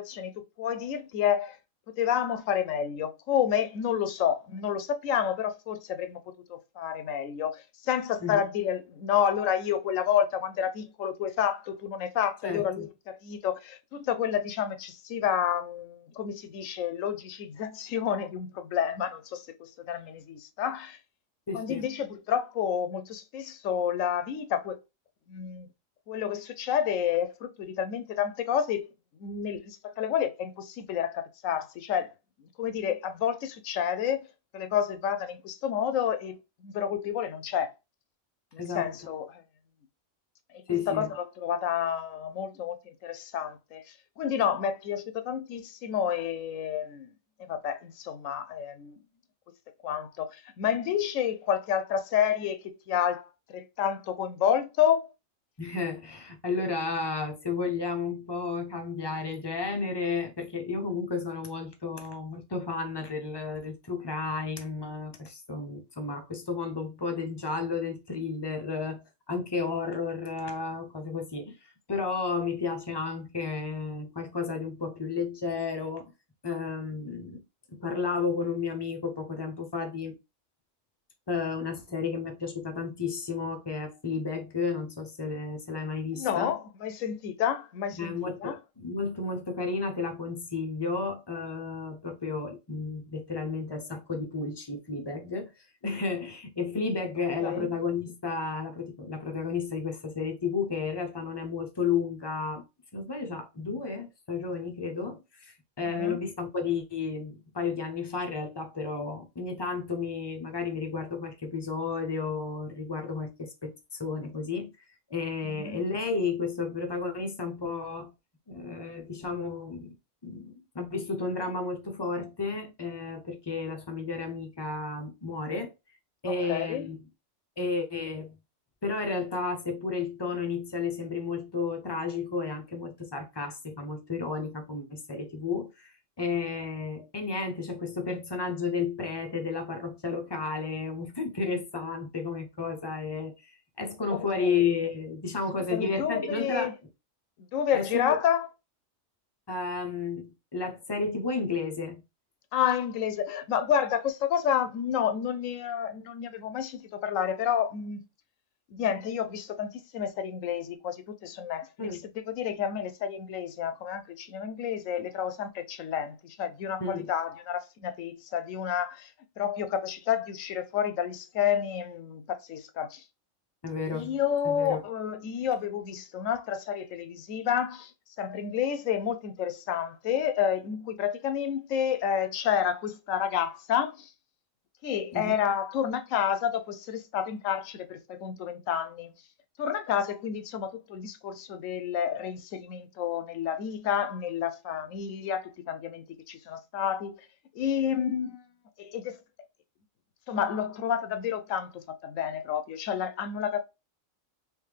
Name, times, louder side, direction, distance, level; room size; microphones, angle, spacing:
voice 1, 0.0-1.6 1.9-21.0 21.5-24.8 25.3-25.7 26.1-28.9 29.2-32.1 32.6-34.3 34.5-37.7 38.5-39.4 40.7-47.1 47.5-49.0 49.8-55.1 86.1-88.6 97.4-97.7 105.8-106.2 115.4-115.8 126.3-126.9 144.1-144.6 145.7-146.7 147.4-148.5 152.5-158.0 158.7-169.1 169.4-173.0 173.9-177.9 178.2-184.1 184.8-189.1 189.6-197.3 197.5-198.5 198.8-199.2 200.3-203.6, left 9 dB, 75° left, 1.0 m, -30 dB
voice 2, 12.4-12.9 21.5-21.8 38.6-38.9 40.7-41.1 55.6-69.0 69.3-71.5 71.9-76.1 76.4-77.4 77.7-80.2 81.3-86.6 87.9-95.5 95.8-102.7 102.9-114.7 115.1-118.1 118.5-119.9 120.2-125.7 126.2-127.0 127.6-128.4 128.8-146.7 147.7-148.2 149.5-152.0 161.8-162.0 166.8-167.1 173.6-174.2 174.4-174.8 185.1-185.4, left 4 dB, 30° left, 0.4 m, -32 dB
3.5 x 3.0 x 3.2 m
omnidirectional pair, 1.4 m